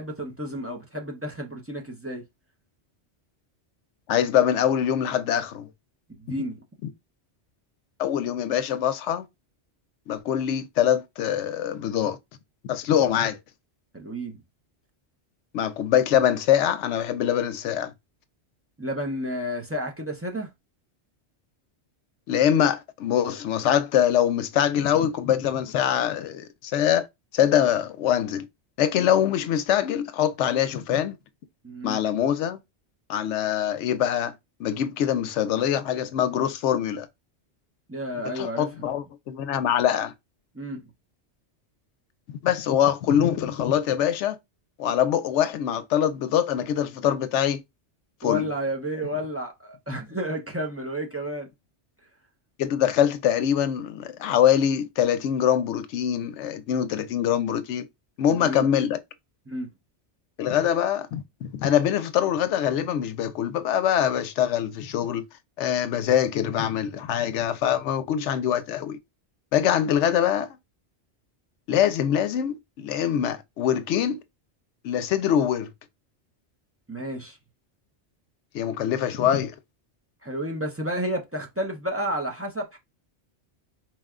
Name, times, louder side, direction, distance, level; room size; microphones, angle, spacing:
voice 1, 0.0-2.2 6.1-6.6 13.9-14.4 18.8-20.5 31.6-32.0 37.9-38.7 40.5-40.9 48.2-51.5 58.3-58.6 59.5-59.7 76.9-77.4 80.2-82.8, equal, 15° right, 0.5 m, -31 dB
voice 2, 4.1-5.7 8.0-9.3 10.1-12.2 12.6-13.4 15.5-17.9 22.3-27.1 27.3-28.5 28.8-31.2 31.8-32.6 33.1-34.3 34.6-37.1 38.4-40.1 42.3-44.4 44.8-47.6 48.2-48.5 52.6-57.8 58.2-59.0 60.4-65.2 65.6-69.0 69.5-70.6 71.7-74.2 74.8-75.7 78.5-79.5, left 10 dB, 85° left, 0.9 m, -24 dB
4.6 x 2.1 x 3.6 m
omnidirectional pair, 1.2 m